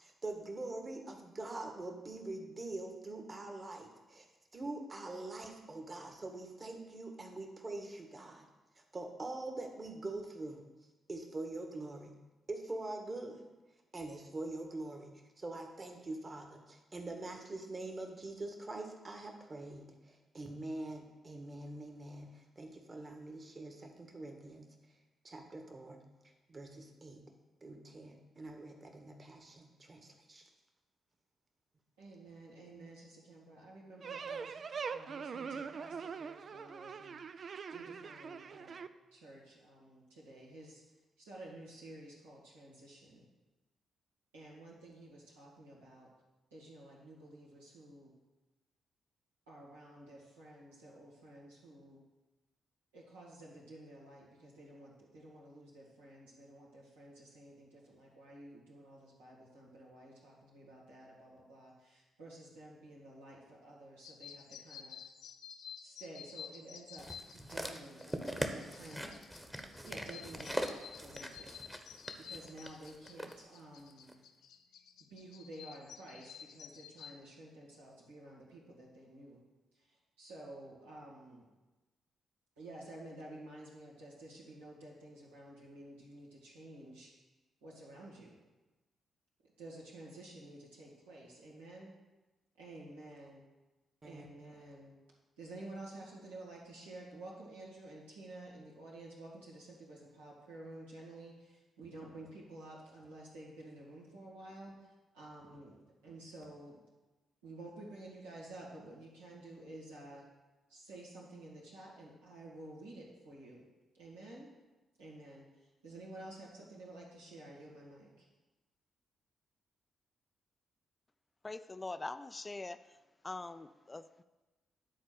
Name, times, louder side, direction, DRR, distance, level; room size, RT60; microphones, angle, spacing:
voice 1, 0.0-4.3 4.5-8.5 8.7-10.7 11.1-12.1 12.5-13.4 13.9-24.7 25.2-27.2 27.6-30.5 94.0-94.3, right 2 dB, 35° right, 3 dB, 1.7 m, -44 dB
voice 2, 32.0-34.6 34.9-38.8 39.1-40.8 41.2-43.2 44.3-46.1 46.5-48.1 49.5-52.0 52.9-65.0 65.8-67.0 67.3-69.2 69.8-71.5 72.3-74.2 75.1-79.4 79.7-79.9 80.2-81.5 82.6-87.1 87.6-88.4 89.4-91.9 92.6-93.4 94.0-94.9 95.4-104.9 105.1-106.8 107.4-110.2 110.7-113.6 113.9-114.5 115.0-115.5 115.8-118.3, right 1 dB, 85° right, -6 dB, 2.4 m, -52 dB
sound 1, 34.0-38.9, right 6 dB, 55° right, 0.4 m, -43 dB
sound 2, 64.0-77.2, left 8 dB, 70° left, 0.6 m, -52 dB
sound 3, 67.0-73.3 74.1-74.2, equal, 5° right, 1.1 m, -42 dB
voice 3, 121.4-123.0 123.2-124.2, left 2 dB, 25° left, 12 dB, 0.4 m, -43 dB
10.0 x 4.3 x 6.8 m, 1.1 s
hypercardioid pair, 40°, 0 cm